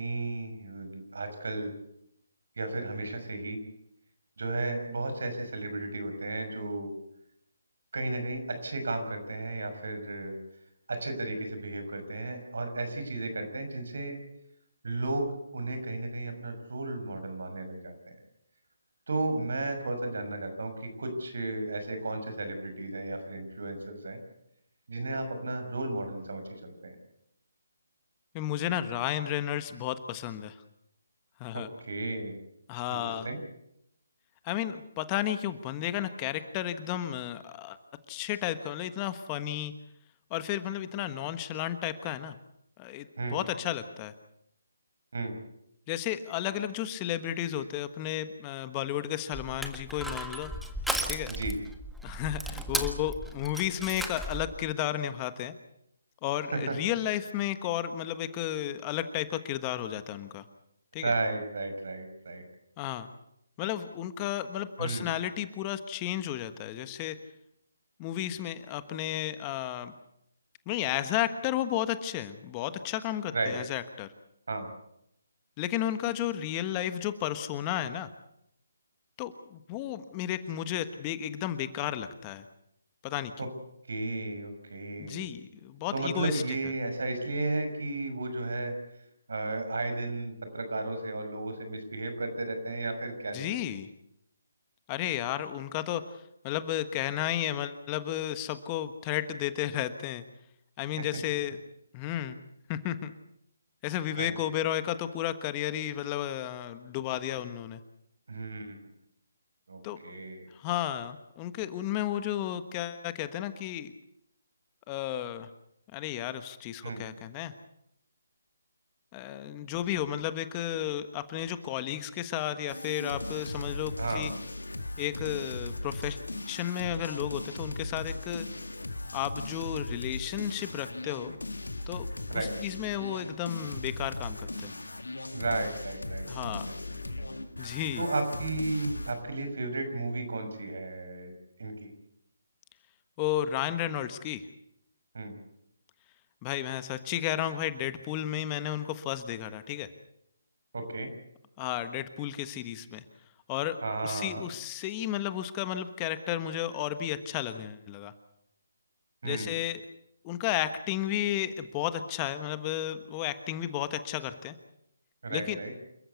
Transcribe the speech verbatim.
ही आजकल या फिर हमेशा से ही जो है बहुत से ऐसे सेलिब्रिटी होते हैं जो कहीं न कहीं अच्छे काम करते हैं या फिर अच्छे तरीके से बिहेव करते हैं और ऐसी चीज़ें करते हैं जिनसे लोग उन्हें कहीं न कहीं अपना रोल मॉडल मानने लग जाते हैं। तो मैं थोड़ा-सा जानना चाहता हूँ कि कुछ ऐसे कौन से सेलिब्रिटीज़ हैं या फिर इन्फ्लुएंसर्स हैं, जिन्हें आप अपना रोल मॉडल समझ के चलते हैं? मुझे ना रायन रेनॉल्ड्स बहुत पसंद है। ओके, हाँ, इंटरेस्टिंग। आई मीन पता नहीं क्यों बंदे का ना कैरेक्टर एकदम अ, अच्छे टाइप का मतलब इतना फ़नी और फिर मतलब इतना नॉनशलांट टाइप का है ना अ, इत हुँ, बहुत अच्छा लगता है। हुँ। जैसे अलग-अलग जो सेलिब्रिटीज़ होते हैं अपने अ, बॉलीवुड के सलमान जी को ही मान लो, ठीक है? जी। वो मूवीज़ में एक अलग किरदार निभाते हैं और रियल लाइफ़ में एक और मतलब एक अलग टाइप का किरदार हो जाता है उनका, ठीक है? Right, right, right, right. हाँ, मतलब उनका मतलब हुँ, पर्सनैलिटी पूरा चेंज हो जाता है। जैसे मूवीज़ में अपने अ, नहीं एज़ अ एक्टर वो बहुत अच्छे हैं, बहुत अच्छा काम करते हैं राइट, एज़ अ एक्टर। हाँ। लेकिन उनका जो रियल लाइफ़ जो पर्सोना है ना, तो वो मेरे मुझे बे एकदम बेकार लगता है, पता नहीं क्यों? Okay, okay. जी, तो बहुत मतलब इगोइस्टिक है। ये ऐसा इसलिए है कि वो जो है अ, आए दिन पत्रकारों से और लोगों से मिसबिहेव करते रहते हैं या फिर क्या है? जी, अरे यार उनका तो मतलब कहना ही है मतलब सबको थ्रेट देते रहते हैं। आई मीन जैसे हुँ। ऐसे विवेक राइट। ओबेरॉय का तो पूरा करियर ही मतलब अ, डुबा दिया उन्होंने। हुँ, तो ओके। हाँ, उनके उनमें वो जो क्या कहते हैं ना कि अ, अरे यार उस चीज़ को हुँ, क्या कहते हैं? अ, जो भी हो मतलब एक अपने जो कॉलीग्स के साथ या फिर आप समझ लो किसी हाँ, एक प्रोफ़ेशन में अगर लोग होते हैं तो उनके साथ एक आप जो रिलेशनशिप रखते हो, तो उस राइट। चीज़ में वो एकदम बेकार काम करते हैं। राइट, राइट, राइट, राइट, हाँ, राइट, राइट। जी। तो आपकी आपके लिए फ़ेवरेट मूवी कौन-सी है इनकी? वो रायन रेनॉल्ड्स की, हुँ, भाई मैं सच्ची कह रहा हूँ भाई डेडपूल में ही मैंने उनको फर्स्ट देखा था, ठीक है? ओके। हाँ, डेडपूल के सीरीज़ में और उसी हाँ। उससे ही मतलब उसका मतलब कैरेक्टर मुझे और भी अच्छा लगने लगा। जैसे हुँ, उनका एक्टिंग भी बहुत अच्छा है मतलब वो एक्टिंग भी बहुत अच्छा करते हैं। राइट, लेकिन राइट।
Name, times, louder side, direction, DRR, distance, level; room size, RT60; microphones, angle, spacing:
voice 1, 0.0-1.7 2.6-3.6 4.4-6.9 7.9-10.4 10.9-14.2 14.8-17.9 19.1-24.2 24.9-26.9 31.9-32.4 32.9-33.4 43.2-43.4 45.1-45.4 51.3-51.6 56.5-56.8 61.0-62.4 64.8-65.1 73.3-73.6 74.5-74.7 83.4-83.5 83.9-85.3 85.9-88.7 89.3-93.7 101.0-101.1 104.2-104.3 108.3-108.8 109.7-110.5 116.8-117.0 124.0-124.3 132.3-132.5 135.3-137.4 138.0-141.3 141.6-141.9 145.1-145.4 150.7-151.1 153.8-154.5 159.2-159.5 165.2-165.7, right 2 dB, 65° right, 7 dB, 6.2 m, -34 dB
voice 2, 28.3-30.6 31.4-31.7 32.7-33.3 34.4-37.8 38.1-39.7 40.3-42.3 42.8-44.1 45.9-50.5 51.1-51.3 52.0-55.5 56.2-60.4 60.9-61.1 62.8-63.1 63.6-67.2 68.0-69.9 70.7-74.1 75.6-78.1 79.2-82.4 83.0-83.3 85.0-86.4 93.3-93.9 94.9-96.0 96.4-100.2 100.8-101.6 101.9-102.4 102.7-103.1 103.8-107.8 109.8-110.0 110.5-113.9 114.9-115.5 115.9-117.5 119.1-124.3 125.0-126.2 126.5-128.5 129.1-131.3 131.9-134.7 136.3-136.7 137.6-138.1 143.2-144.5 146.4-149.9 151.6-153.0 153.5-153.8 154.0-158.1 159.2-159.8 160.2-164.5 165.3-165.6, left 12 dB, 25° left, 11 dB, 1.3 m, -33 dB
Crushing, 49.3-54.5, right 1 dB, ahead, 1.6 m, -35 dB
sound 1, 122.7-139.2, left 2 dB, 85° left, 2.1 m, -38 dB
28.5 x 14.0 x 8.3 m, 0.77 s
figure-of-eight pair, 150°, 0 cm